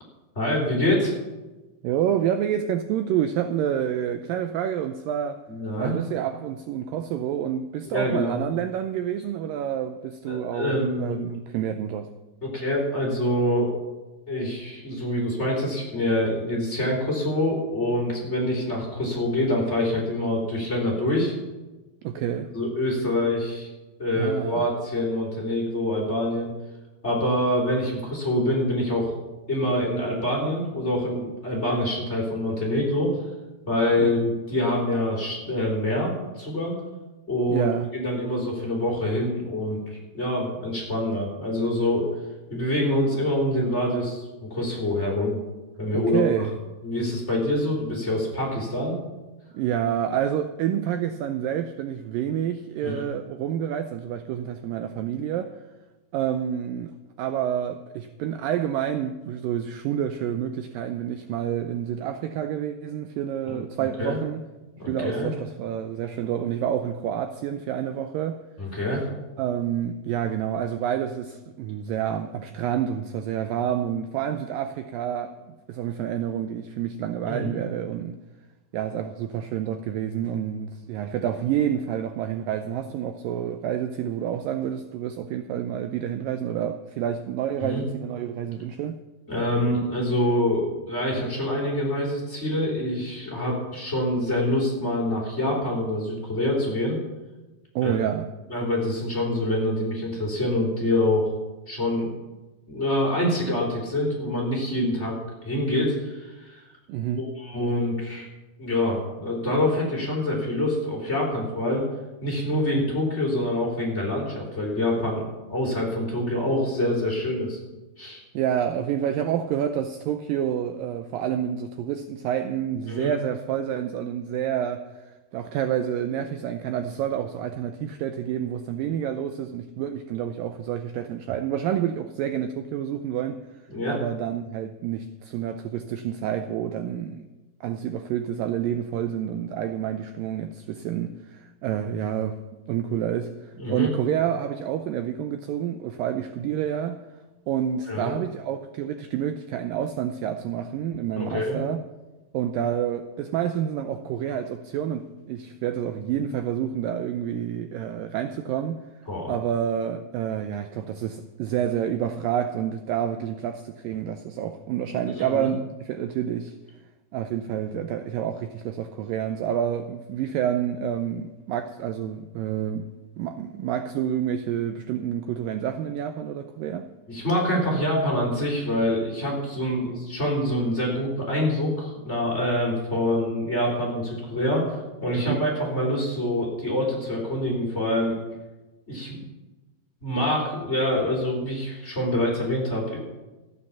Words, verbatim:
Hi, wie geht's? Jo, ja, mir geht's ganz gut, du. Ich habe eine kleine Frage und zwar, äh, du bist Na? ja ab und zu in Kosovo und bist du Ja, auch mal in anderen genau. Ländern gewesen oder bist du auch Ähm, ähm, primär nur dort? okay, also ich, so wie du es meintest, ich bin ja jedes Jahr in Kosovo und wenn ich nach Kosovo gehe, dann fahre ich halt immer durch Länder durch. Okay. Also Österreich, äh, Ah, Kroatien, Montenegro, Albanien. Aber wenn ich im Kosovo bin, bin ich auch immer in Albanien oder auch im albanischen Teil von Montenegro, weil ja, die haben ja Sch- äh, Meerzugang und wir ja, gehen dann immer so für eine Woche hin und ja, entspannen dann. Also so, wir bewegen uns immer um den Radius von Kosovo herum, wenn wir Urlaub okay. machen. Wie ist es bei dir so? Du bist ja aus Pakistan. Ja, also in Pakistan selbst bin ich wenig äh, Mhm. rumgereist, also war ich größtenteils mit meiner Familie. Ähm, aber ich bin allgemein durch so schulische Möglichkeiten bin ich mal in Südafrika gewesen für eine, zwei Okay, Wochen okay, Schüleraustausch. Das war sehr schön dort. Und ich war auch in Kroatien für eine Woche. okay. Ähm, ja, genau. Also beides ist mm, sehr am Strand und zwar sehr warm. Und vor allem Südafrika ist auf jeden Fall eine Erinnerung, die ich für mich lange behalten Mhm. werde. Und ja, ist einfach super schön dort gewesen. Und ja, ich werde auf jeden Fall nochmal hinreisen. Hast du noch so Reiseziele, wo du auch sagen würdest, du wirst auf jeden Fall mal wieder hinreisen oder vielleicht neue Mhm. Reiseziele, neue Reisewünsche? Ähm, also, ja, ich habe schon einige Reiseziele. Ich habe schon sehr Lust, mal nach Japan oder Südkorea zu gehen. Oh Ähm, ja. ja, weil das sind schon so Länder, die mich interessieren und die auch schon äh, einzigartig sind, wo man nicht jeden Tag hingeht. Mhm. Und ja, äh, darauf hätte ich schon sehr viel Lust, auf Japan vor allem. Nicht nur wegen Tokio, sondern auch wegen der Landschaft, weil Japan außerhalb von Tokio auch sehr, sehr schön ist. Ja, auf jeden Fall. Ich habe auch gehört, dass Tokio äh, vor allem in so Touristenzeiten Mhm. sehr, sehr voll sein soll und sehr auch teilweise nervig sein kann. Also es soll auch so Alternativstädte geben, wo es dann weniger los ist. Und ich würde mich, glaube ich, auch für solche Städte entscheiden. Wahrscheinlich würde ich auch sehr gerne Tokio besuchen wollen, Ja. aber dann halt nicht zu einer touristischen Zeit, wo dann alles überfüllt ist, alle Läden voll sind und allgemein die Stimmung jetzt ein bisschen äh, ja, uncooler ist. Und Mhm. Korea habe ich auch in Erwägung gezogen, und vor allem ich studiere ja. Und da Ja. habe ich auch theoretisch die Möglichkeit, ein Auslandsjahr zu machen in meinem Okay. Master. Und da ist meistens dann auch Korea als Option und ich werde das auf jeden Fall versuchen, da irgendwie äh, reinzukommen. Boah. Aber äh, ja, ich glaube, das ist sehr, sehr überfragt und da wirklich einen Platz zu kriegen, das ist auch unwahrscheinlich. Mhm. Aber ich werde natürlich auf jeden Fall, da, da- ich habe auch richtig Lust auf Korea und so. Aber inwiefern ähm, magst, also, äh, ma- magst du irgendwelche bestimmten kulturellen Sachen in Japan oder Korea? Ich mag einfach Japan an sich, weil ich habe so ein, schon so einen sehr guten Eindruck na, ähm, von Japan und Südkorea. Und ich habe einfach mal Lust, so die Orte zu erkundigen. Vor allem, ich mag, ja, also wie ich schon bereits erwähnt habe,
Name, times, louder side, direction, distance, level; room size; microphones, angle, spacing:
voice 1, 0.3-1.1 5.5-5.9 7.9-8.4 10.3-11.2 12.4-13.7 14.3-21.3 22.5-23.7 24.0-26.5 27.0-29.2 29.5-33.1 33.7-36.8 37.3-37.7 37.9-42.1 42.5-45.4 45.8-46.5 46.8-48.9 52.8-53.0 63.4-64.2 64.8-65.3 68.6-69.1 77.3-77.6 87.6-87.8 89.3-97.0 97.8-97.9 98.5-101.3 101.7-102.1 102.7-105.2 105.4-106.6 107.4-108.3 108.6-111.9 112.2-117.6 118.0-118.2 122.9-123.1 133.7-134.0 143.6-143.9 147.9-148.1 151.2-151.6 159.1-159.3 165.1-165.5 177.1-188.1 188.9-189.2 190.0-193.0, left 1 dB, 15° left, 3.4 m, -26 dB
voice 2, 1.8-5.4 5.8-12.1 22.0-22.5 24.2-24.7 34.0-34.1 37.5-37.9 45.9-46.6 49.5-55.6 56.1-56.9 57.2-64.4 64.9-68.4 69.4-78.2 78.7-89.0 97.8-98.3 106.9-107.3 118.3-133.4 133.9-137.3 137.6-142.4 142.7-147.0 147.5-151.8 152.3-158.8 159.3-166.5 167.1-172.9 173.2-176.9 185.1-185.4, right 9 dB, 85° right, 2.0 m, -28 dB
14.5 x 9.5 x 7.2 m
omnidirectional pair, 4.7 m